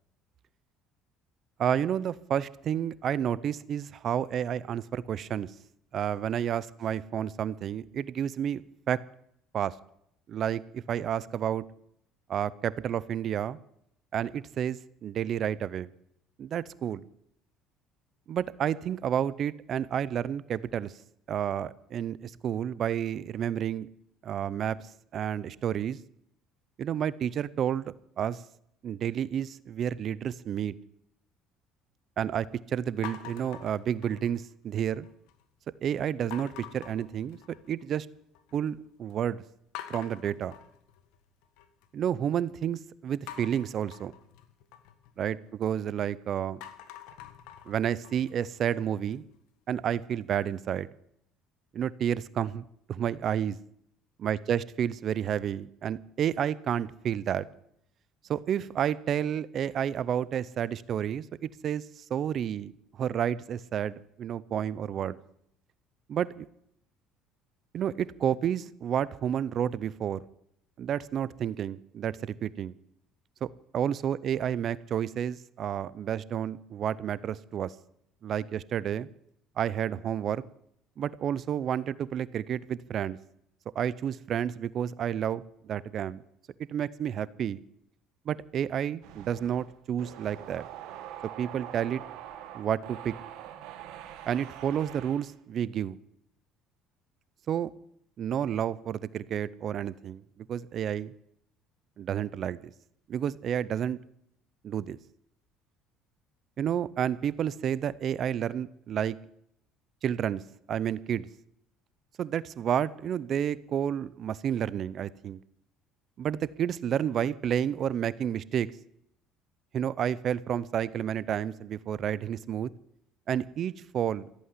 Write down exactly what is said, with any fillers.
Uh, you know, the first thing I notice is how A I answer questions. Uh, when I ask my phone something, it gives me fact fast. Like if I ask about uh, capital of India, and it says Delhi right away. That's cool. But I think about it, and I learn capitals uh, in school by remembering uh, maps and stories. You know, my teacher told us Delhi is where leaders meet, and I picture the build, you know, uh, big buildings there. So A I does not picture anything, so it just pull words from the data. You know, human thinks with feelings also, right? Because like uh, when I see a sad movie and I feel bad inside, you know, tears come to my eyes, my chest feels very heavy, and A I can't feel that. So if I tell A I about a sad story, so it says sorry or writes a sad, you know, poem or word. But you know, it copies what human wrote before. That's not thinking, that's repeating. So also A I make choices uh, based on what matters to us. Like yesterday, I had homework, but also wanted to play cricket with friends. So I choose friends because I love that game. So it makes me happy. But A I does not choose like that. So people tell it what to pick, and it follows the rules we give. So no love for the cricket or anything because A I doesn't like this. Because A I doesn't do this. You know, and people say the A I learn like children's, I mean kids. So that's what you know they call machine learning, I think. But the kids learn by playing or making mistakes. You know, I fell from cycle many times before riding smooth, and each fall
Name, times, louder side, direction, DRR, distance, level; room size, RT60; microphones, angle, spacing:
voice 1, 1.6-5.5 5.9-8.6 8.9-9.0 9.5-9.7 10.3-10.6 10.9-11.6 12.3-13.6 14.1-15.9 16.4-17.0 18.3-20.9 21.3-23.9 24.2-24.8 25.1-26.0 26.8-28.4 28.8-30.7 32.2-35.1 35.8-37.4 37.7-38.1 38.5-39.4 39.9-40.5 41.9-44.1 45.2-46.6 47.7-49.2 49.7-50.9 51.7-52.6 52.9-53.6 54.2-57.5 58.3-65.2 66.1-66.5 67.7-70.2 70.8-72.8 73.4-73.5 73.7-77.7 78.2-79.1 79.6-80.4 81.0-83.2 83.8-86.2 86.7-87.6 88.3-90.6 91.4-92.0 92.5-93.1 94.3-96.0 97.5-97.7 98.2-100.2 100.5-101.1 102.0-102.6 103.1-104.0 104.6-105.0 106.6-109.2 110.0-110.4 110.7-111.3 112.2-115.4 116.2-118.7 119.7-122.7 123.3-124.3, right 9 dB, 50° right, 19 dB, 0.6 m, -30 dB
sound 1, 33.0-34.5 34.9-35.4 36.3-37.8 38.2-38.7 39.1-39.2 39.7-41.9 43.3-46.1 46.5-49.4, left 11 dB, 80° left, 1.5 m, -46 dB
small room for interpretation, 89.0-95.4, right 11 dB, 75° right, 1.7 m, -44 dB
14.5 x 8.5 x 9.7 m, 0.73 s
cardioid pair, 110°, 0 cm